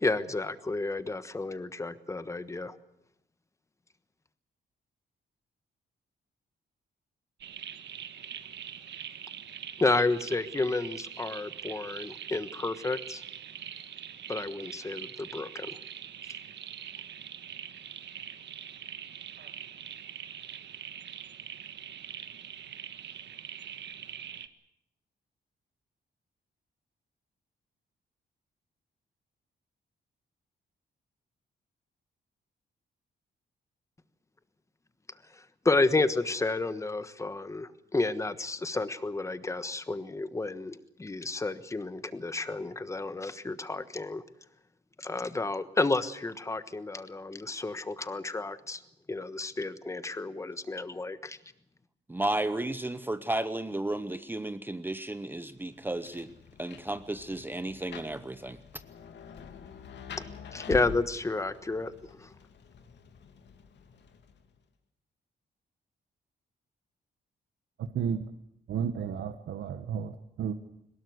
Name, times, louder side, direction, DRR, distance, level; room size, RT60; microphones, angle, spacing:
voice 1, 0.0-2.8 9.8-13.2 14.3-15.8 35.3-44.2 45.0-48.8 49.1-51.4 60.5-62.3, left 3 dB, 15° left, 12 dB, 1.3 m, -31 dB
sound 1, 7.4-24.5, right 9 dB, 70° right, 1.5 m, -43 dB
voice 2, 52.1-56.3 56.6-58.6, right 1 dB, 10° right, 11 dB, 0.8 m, -33 dB
Rain, 55.5-64.6, left 6 dB, 70° left, 2.5 m, -46 dB
voice 3, 68.7-70.5, right 7 dB, 90° right, 9 dB, 1.3 m, -32 dB
22.5 x 20.0 x 7.9 m, 0.78 s
wide cardioid pair, 155°, 19 cm